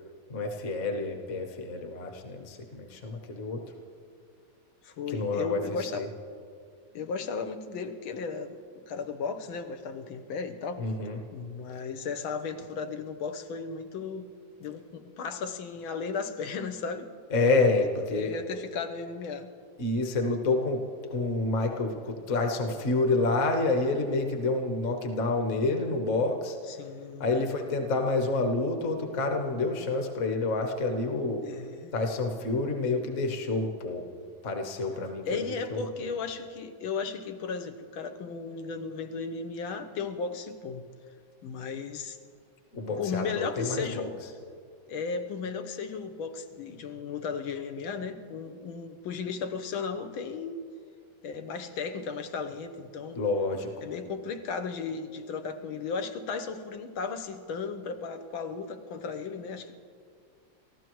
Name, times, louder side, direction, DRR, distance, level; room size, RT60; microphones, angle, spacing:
voice 1, 0.3-3.6 5.1-6.1 10.8-11.2 17.3-18.3 19.8-20.8 21.1-26.6 27.2-31.5 31.9-34.0 34.4-35.8 42.7-44.1 53.1-53.7, left 3 dB, 40° left, 3 dB, 1.4 m, -28 dB
voice 2, 4.8-6.1 6.9-8.6 8.9-10.8 11.3-14.3 14.6-17.1 18.1-19.5 26.7-27.3 31.4-31.9 35.3-40.9 41.4-42.2 43.0-44.1 44.9-50.6 51.2-53.2 53.8-59.7, left 5 dB, 90° left, 7 dB, 1.7 m, -35 dB
30.0 x 15.0 x 3.1 m, 2.2 s
omnidirectional pair, 2.2 m